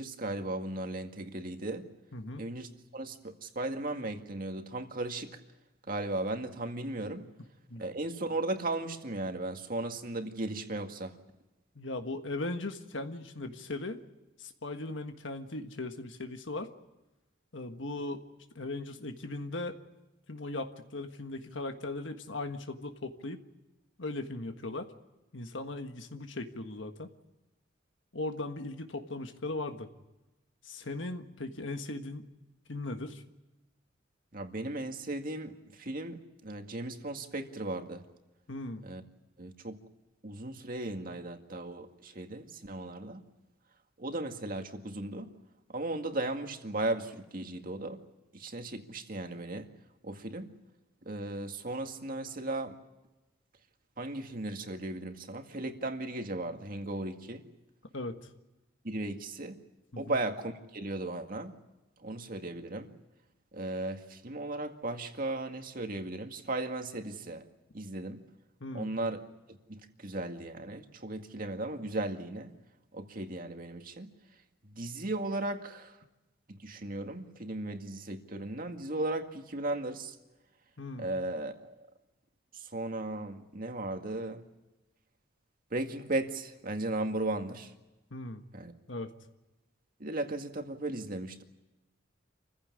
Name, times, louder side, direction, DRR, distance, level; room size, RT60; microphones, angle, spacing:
voice 1, 0.0-1.9 2.4-5.4 5.9-7.2 7.8-11.1 34.3-38.0 38.8-39.0 39.4-39.8 40.2-43.2 44.0-45.3 45.7-48.0 48.3-49.7 50.0-50.5 51.1-52.7 54.0-57.4 58.8-59.6 60.0-61.5 62.0-62.9 63.5-67.4 67.7-68.2 68.7-69.2 69.5-72.5 72.9-74.1 74.7-76.0 76.5-80.2 81.0-81.7 82.5-84.4 85.7-87.7 88.5-88.7 90.0-91.4, right 2 dB, 45° right, 5 dB, 2.0 m, -36 dB
voice 2, 2.1-2.5 7.7-7.8 11.7-14.0 14.4-16.7 17.5-18.2 18.5-19.8 20.3-23.4 24.0-24.9 25.3-27.1 28.1-29.9 30.6-32.3 32.7-33.2 38.5-38.8 57.9-58.2 59.9-60.1 68.6-68.9 80.8-81.1 88.1-88.4 88.9-89.1, left 2 dB, 70° left, 6 dB, 1.5 m, -38 dB
27.5 x 15.5 x 9.8 m, 1.1 s
head